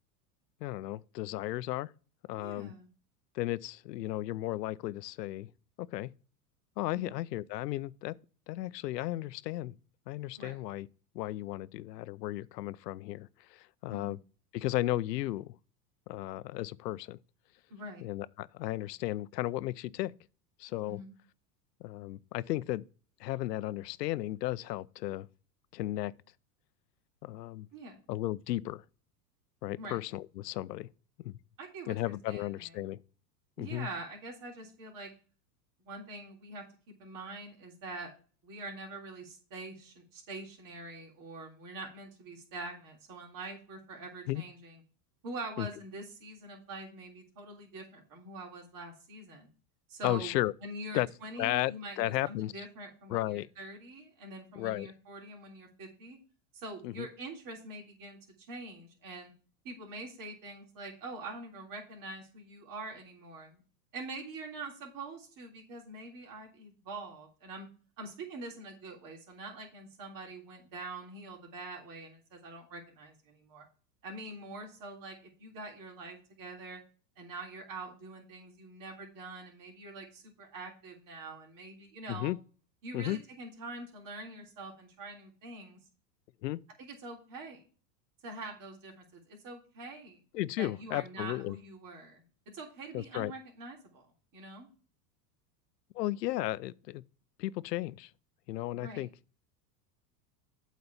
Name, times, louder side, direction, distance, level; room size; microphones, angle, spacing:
voice 1, 0.6-1.9 2.3-2.7 3.3-5.5 5.8-6.1 6.8-8.1 8.5-9.8 10.1-10.9 11.1-14.2 14.5-15.6 16.1-17.2 18.0-20.1 20.6-21.0 21.8-22.8 23.2-25.3 25.7-26.1 27.2-27.7 28.1-28.8 29.6-30.9 31.2-31.4 31.9-33.0 33.6-33.9 44.3-44.4 45.6-45.7 50.0-50.5 50.9-51.1 51.4-52.5 53.1-53.5 54.6-54.9 56.8-57.1 82.1-82.4 82.9-83.2 86.4-86.6 90.3-91.6 92.9-93.3 95.9-97.0 97.4-98.1 98.5-99.1, left 16 dB, 85° left, 0.6 m, -34 dB
voice 2, 2.4-2.9 6.9-7.2 10.4-10.6 13.9-14.1 17.7-18.1 20.8-21.1 27.7-28.0 29.8-30.0 31.6-32.0 32.3-32.9 33.6-35.1 35.9-36.6 37.0-38.1 38.4-44.8 45.2-49.5 49.9-50.3 50.6-56.2 56.5-59.3 59.6-63.6 63.9-67.7 68.0-73.6 74.0-76.8 77.2-82.3 82.8-85.8 86.8-87.6 88.2-90.2 90.6-92.2 92.5-94.1 94.3-94.7 98.7-99.0, right 2 dB, 40° right, 3.4 m, -45 dB
8.0 x 4.2 x 7.1 m
hypercardioid pair, 105°, 48 cm